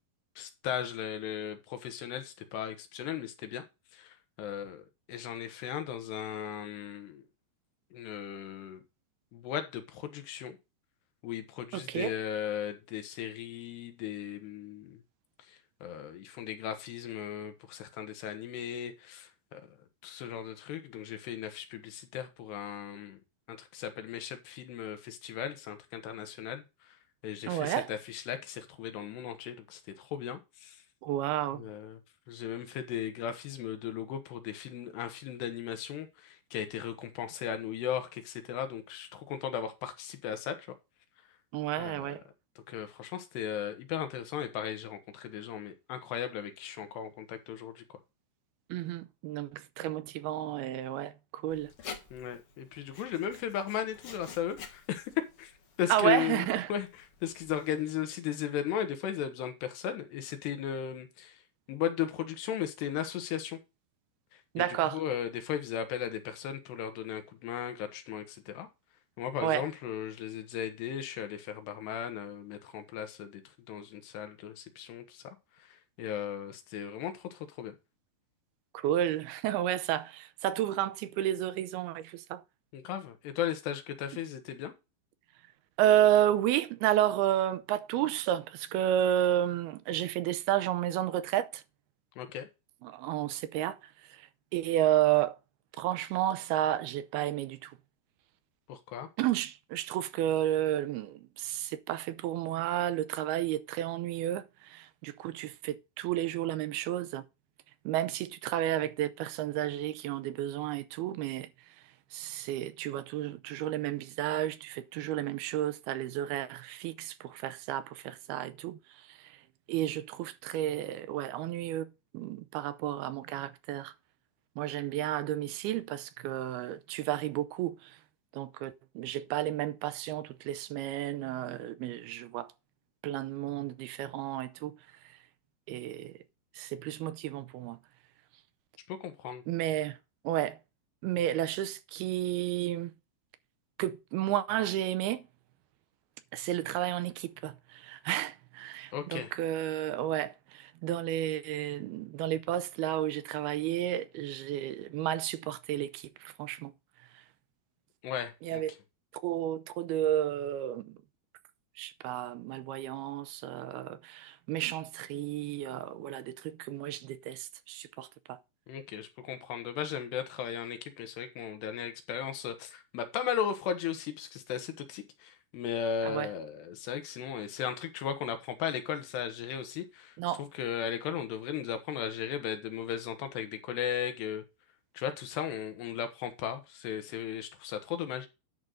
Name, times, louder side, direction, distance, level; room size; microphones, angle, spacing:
voice 1, 0.4-3.6 3.9-7.2 7.9-8.8 9.3-10.6 11.2-15.0 15.5-19.6 20.0-23.2 23.5-27.0 27.2-30.8 31.5-32.0 32.3-40.7 41.8-42.1 42.7-48.0 52.1-55.1 55.4-55.5 55.8-56.9 57.2-61.4 61.7-63.6 64.3-68.7 69.2-73.4 73.7-75.2 75.6-77.7 82.7-84.7 92.2-92.5 98.7-99.1 138.9-139.4 148.9-149.3 158.0-158.6 168.7-184.4 184.9-188.3, left 9 dB, 85° left, 3.4 m, -36 dB
voice 2, 11.7-12.1 27.5-27.9 31.0-31.6 41.5-42.2 48.7-51.7 55.9-56.7 64.6-65.0 69.4-69.6 78.7-82.4 85.8-91.6 92.8-93.8 94.5-95.4 95.8-97.7 99.2-107.2 107.9-111.5 112.1-118.8 119.7-121.9 122.1-123.9 124.6-127.9 128.3-132.5 133.0-134.7 135.7-136.1 136.6-137.8 139.5-140.0 140.2-140.6 141.0-142.9 143.8-145.2 146.3-156.7 158.4-158.7 159.2-161.0 161.8-168.4 176.1-176.3 180.2-180.4, right 12 dB, 80° right, 2.6 m, -31 dB
Writing, 51.5-57.8, left 6 dB, 65° left, 1.4 m, -50 dB
10.5 x 4.0 x 6.3 m
omnidirectional pair, 4.7 m